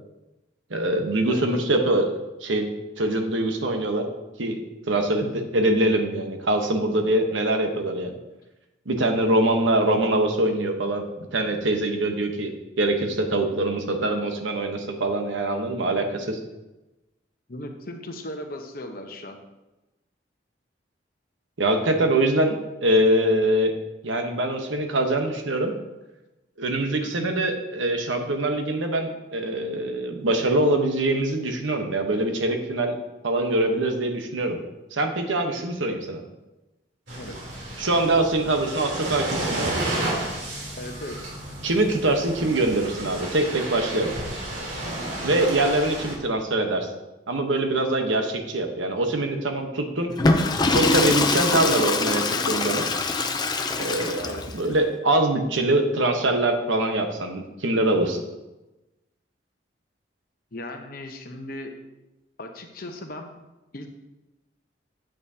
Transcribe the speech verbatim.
E, duygu sömürüsü yapıyorlar. Şey, çocuğun duygusunu oynuyorlar ki transfer ede- edebilelim yani. Kalsın burada diye neler yapıyorlar yani. Bir tane romanla roman havası oynuyor falan. Bir tane teyze gidiyor diyor ki gerekirse tavuklarımı satarım Osimhen oynasın falan yani, anladın mı? Alakasız. Bunu tüm tuşlara basıyorlar şu an. Ya hakikaten o yüzden eee, yani ben Osimhen'in kalacağını düşünüyorum. Önümüzdeki sene de eee, Şampiyonlar Ligi'nde ben eee, başarılı olabileceğimizi düşünüyorum ya. Böyle bir çeyrek final falan görebiliriz diye düşünüyorum. Sen peki abi, şunu sorayım sana. Şu anda Galatasaray'ın kadrosuna az çok hakimsin. Evet, evet. Kimi tutarsın, kimi gönderirsin abi? Tek tek başlayalım. Ve yerlerini kimi transfer edersin? Ama böyle biraz daha gerçekçi yap. Yani Osimhen'i tamam tuttun. Çok da verilmişken daha da Osimhen'e tuttun. Böyle az bütçeli transferler falan yapsan kimleri alırsın? Yani şimdi açıkçası ben ilk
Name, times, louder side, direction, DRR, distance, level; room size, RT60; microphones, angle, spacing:
voice 1, 0.7-4.1 4.4-4.6 4.9-5.2 5.5-8.1 8.9-11.0 11.3-16.4 21.6-23.7 24.0-25.7 26.6-33.0 33.2-34.6 34.9-36.2 37.8-39.8 41.6-44.1 45.2-46.9 47.3-50.1 50.7-52.9 53.8-58.2, right 1 dB, 90° right, 4 dB, 1.1 m, -23 dB
voice 2, 17.5-19.4 27.0-27.3 37.2-37.4 40.8-41.2 51.2-51.5 54.2-54.4 60.5-61.7 62.4-63.4 63.7-63.9, left 1 dB, 50° left, 4 dB, 0.9 m, -37 dB
sound 1, 37.1-46.1, right 1 dB, 70° right, 3.2 m, -32 dB
Water / Toilet flush, 50.1-54.6, left 3 dB, 20° left, 0.5 m, -23 dB
8.8 x 8.7 x 2.8 m, 1.0 s
head